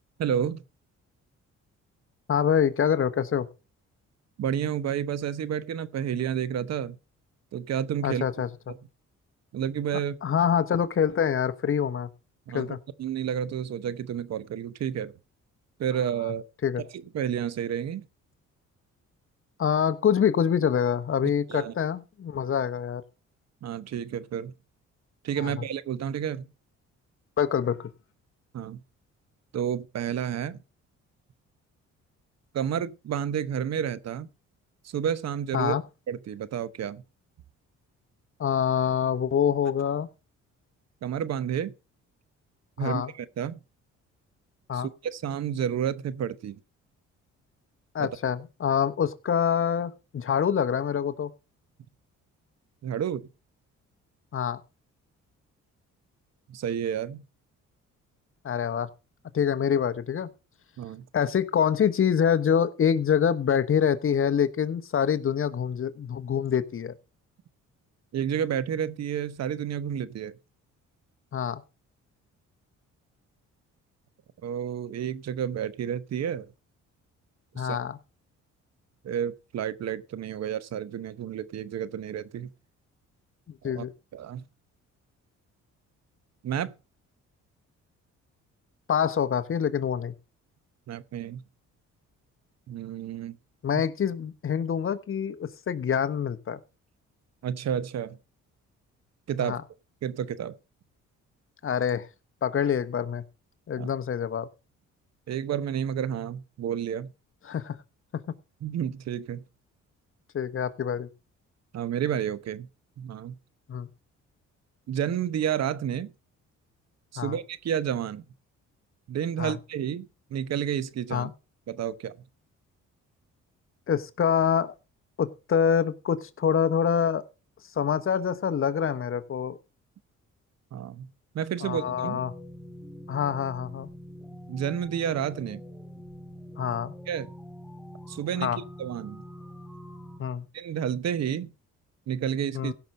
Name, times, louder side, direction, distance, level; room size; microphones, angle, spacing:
voice 1, 0.2-0.6 4.4-7.0 7.5-8.2 8.7-8.8 9.5-10.1 12.5-15.1 15.8-16.4 16.9-18.1 21.2-21.7 23.6-24.5 25.2-26.5 28.5-28.8 29.5-30.6 32.5-34.3 34.8-35.7 36.1-37.0 41.0-41.7 42.8-43.6 44.7-46.6 48.0-48.1 52.8-53.3 56.5-57.2 60.8-61.1 68.1-70.3 74.4-76.5 77.5-77.8 79.0-82.5 83.6-83.8 84.1-84.4 86.4-86.7 90.9-91.4 92.7-93.4 97.4-98.2 99.3-99.6 100.0-100.6 103.7-103.9 105.3-107.1 108.6-109.4 111.7-112.7 113.0-113.4 114.9-116.1 117.1-118.2 119.1-121.3 121.7-122.2 130.7-131.1 131.3-132.2 134.5-135.6 137.1-137.3 138.1-139.2 140.5-141.5 142.1-142.7, right 9 dB, 60° right, 0.9 m, -30 dB
voice 2, 2.3-3.5 8.0-8.5 10.2-12.1 12.5-12.8 16.6-16.8 19.6-23.0 25.4-25.5 27.4-27.9 35.5-35.8 38.4-40.1 42.8-43.1 44.7-44.9 47.9-51.3 54.3-54.6 58.4-58.9 59.3-60.3 61.1-66.9 71.3-71.6 77.6-78.0 83.6-83.9 88.9-90.1 93.6-96.6 99.4-99.6 101.6-102.1 102.4-103.2 103.7-104.5 107.4-107.8 110.3-111.1 113.7-113.9 117.2-117.4 119.4-119.6 121.1-121.3 123.9-124.7 125.2-127.2 127.8-129.6 131.6-132.3 133.1-133.9 136.6-136.9 138.4-138.6 140.2-140.5 142.5-142.7, left 8 dB, 45° left, 1.1 m, -25 dB
sound 1, 131.7-140.2, equal, ahead, 1.3 m, -44 dB
16.0 x 6.0 x 5.4 m
cardioid pair, 90°, 30 cm